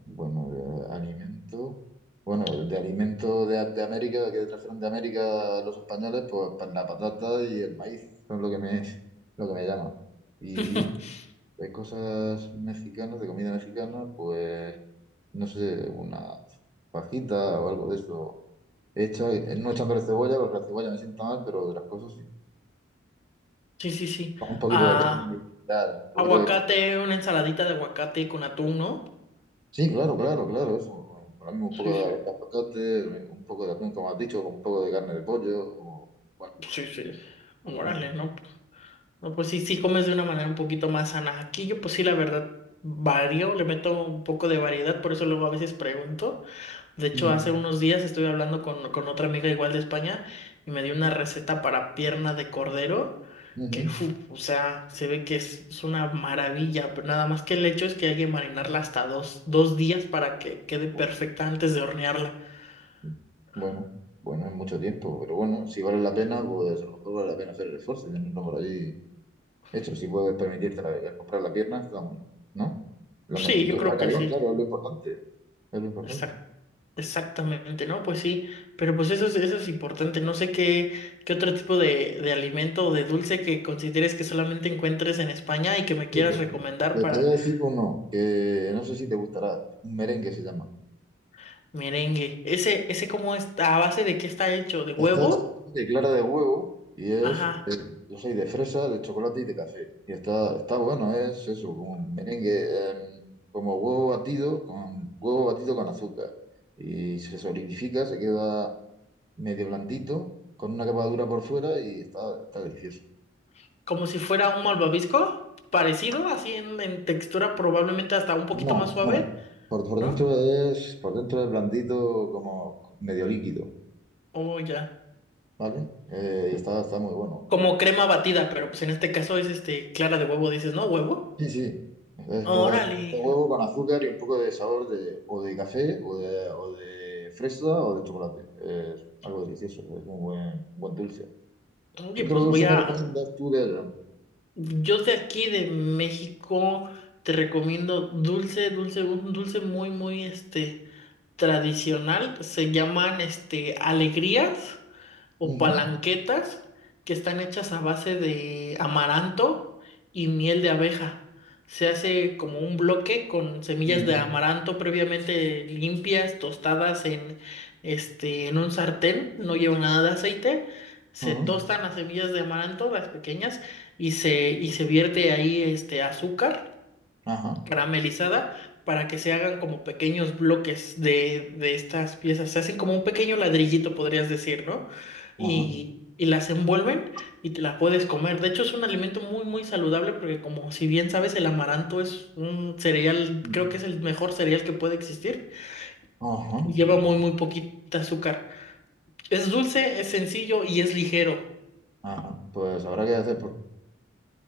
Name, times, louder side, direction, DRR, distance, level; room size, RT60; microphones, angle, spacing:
voice 1, 0.1-1.7 2.3-8.0 8.3-8.9 9.4-9.9 10.4-10.8 11.6-14.8 15.3-16.4 16.9-18.3 19.0-22.1 24.4-25.4 25.7-26.5 29.7-36.0 36.4-36.5 37.7-38.0 47.1-47.4 53.6-53.9 63.0-63.1 63.6-63.9 64.2-69.0 69.7-72.2 72.5-72.8 73.3-75.2 75.7-76.2 86.1-86.4 86.9-90.7 95.0-95.5 95.7-96.7 97.0-106.3 106.8-108.7 109.4-110.3 110.6-113.0 118.5-119.2 119.7-122.7 123.0-123.7 125.6-127.4 131.4-131.8 132.2-132.8 133.1-138.3 138.6-139.0 139.2-141.3 142.2-143.9 155.4-155.8 163.9-164.1 171.2-171.5 177.3-177.6 185.4-185.7 193.4-193.6 196.2-196.7 202.0-203.5, right 1 dB, 20° right, 5 dB, 0.5 m, -29 dB
voice 2, 10.5-11.2 23.8-25.2 26.2-29.0 31.7-32.2 36.6-37.4 37.6-38.3 38.8-39.0 39.2-42.4 42.8-62.8 63.5-63.6 73.3-74.3 76.1-76.3 77.0-87.2 91.4-95.4 97.2-97.6 113.9-115.4 115.7-119.2 120.0-120.1 124.3-124.9 127.5-131.2 132.5-133.2 142.0-142.9 144.6-151.1 151.4-156.6 157.1-176.6 177.7-185.9 186.2-187.3 187.5-195.9 196.6-197.6 197.9-198.8 199.3-201.4, left 3 dB, 35° left, 7 dB, 0.5 m, -26 dB
10.0 x 4.2 x 3.4 m, 0.85 s
head